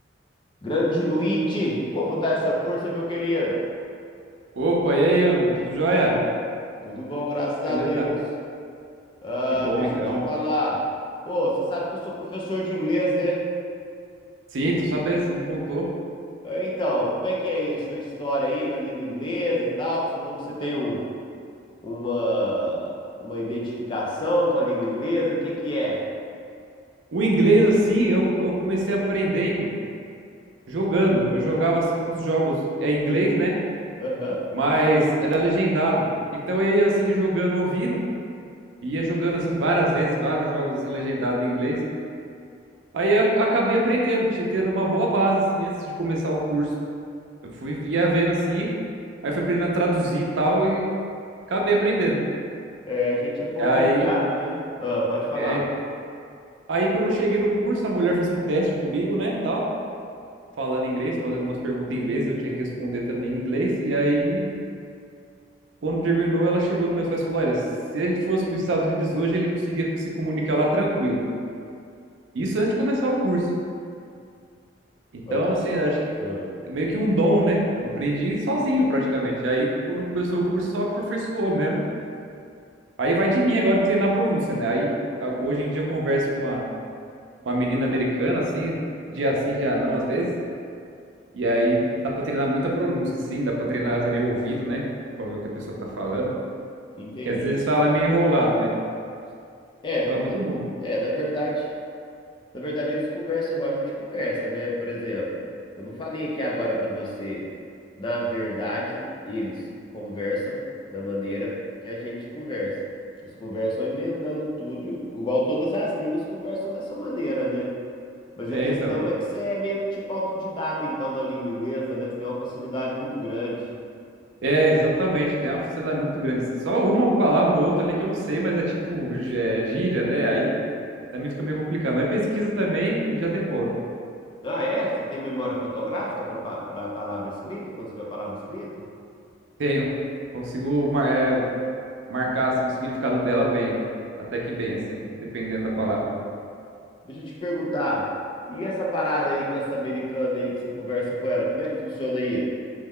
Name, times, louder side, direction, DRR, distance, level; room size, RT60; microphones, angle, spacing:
voice 1, 0.6-3.6 6.8-8.1 9.2-9.9 10.2-10.8 11.2-13.5 16.4-21.0 21.8-22.9 23.2-26.0 34.0-34.4 52.9-55.6 75.3-75.5 76.2-76.5 97.0-97.6 99.8-100.4 100.8-101.7 102.5-105.3 105.8-107.4 108.0-109.6 109.9-110.6 110.9-111.5 111.8-112.7 113.4-117.7 118.4-123.6 134.4-138.7 145.6-146.1 147.0-148.1 148.5-152.4, equal, 25° left, -5 dB, 0.4 m, -27 dB
voice 2, 4.5-6.2 7.6-8.1 9.5-10.2 14.5-15.9 27.1-29.7 30.7-33.6 34.5-38.0 38.8-41.8 42.9-46.7 47.4-48.7 49.2-50.9 51.5-52.2 53.6-54.1 55.4-55.6 56.7-59.7 60.6-64.5 65.8-67.6 67.9-71.2 72.3-73.5 75.3-76.2 76.6-81.8 83.0-84.9 85.2-86.6 87.5-88.8 89.1-90.3 91.3-94.8 95.2-96.3 97.2-98.7 100.1-100.6 118.5-119.0 124.4-130.5 131.1-133.7 139.6-139.9 140.3-141.5 142.1-143.8 144.3-146.0, right 1 dB, 80° right, -2 dB, 0.5 m, -23 dB
3.0 x 2.1 x 3.6 m, 2.4 s
head